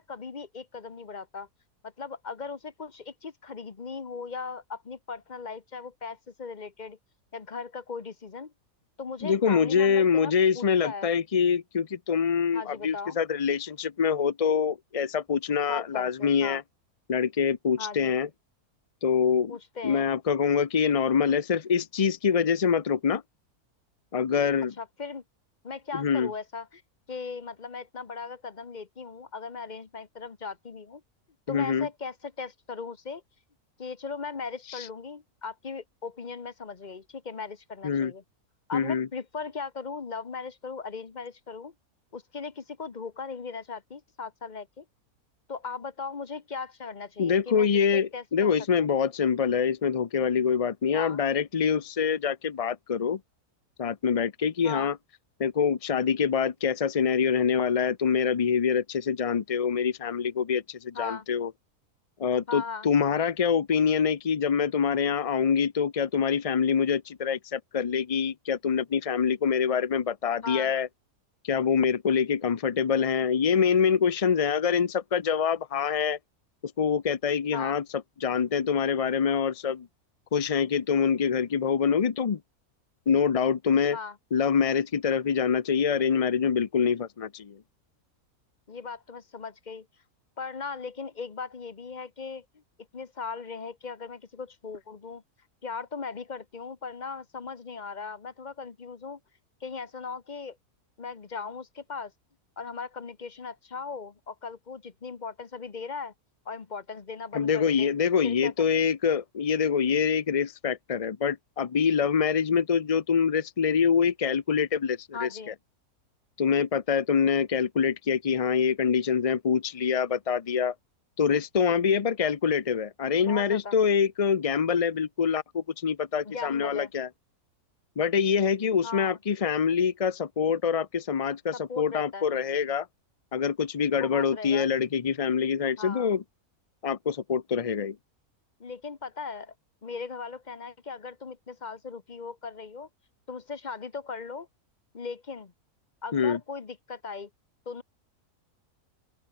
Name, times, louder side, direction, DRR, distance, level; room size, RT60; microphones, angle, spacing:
voice 1, 0.0-1.5 1.8-7.0 7.3-8.5 9.0-11.1 12.5-13.2 15.7-16.6 17.8-18.2 19.5-20.1 24.8-25.2 25.6-26.8 27.1-31.0 31.5-33.2 33.8-38.2 38.7-41.7 42.1-44.8 45.5-48.5 48.8-48.9 50.9-51.2 54.6-54.9 60.9-61.3 62.5-62.9 70.4-70.7 77.5-77.8 83.9-84.2 88.7-89.9 90.4-92.6 92.9-95.2 95.6-99.2 99.6-100.6 101.0-102.1 102.6-106.1 106.4-107.9 108.2-108.7 115.1-115.5 123.2-123.7 126.2-126.9 128.8-129.2 131.5-132.3 133.9-134.7 135.8-136.1 138.6-139.5 139.8-142.9 143.3-144.5 144.9-145.5 146.0-147.3 147.7-147.8, left 5 dB, 30° left, 1.1 m, -38 dB
voice 2, 9.2-16.6 17.1-18.3 19.0-19.6 19.8-23.2 24.1-24.7 25.9-26.3 31.5-31.9 34.7-34.9 37.8-38.1 38.7-39.1 47.2-53.2 53.8-55.0 55.4-61.5 62.2-70.9 71.4-76.2 76.6-77.8 78.2-79.9 80.3-82.4 83.1-84.0 84.3-87.6 107.3-115.5 116.4-120.7 121.2-127.1 128.0-132.9 133.3-136.2 136.8-138.0 146.1-146.4, left 6 dB, 55° left, 0.4 m, -25 dB
open air
omnidirectional pair, 1.6 m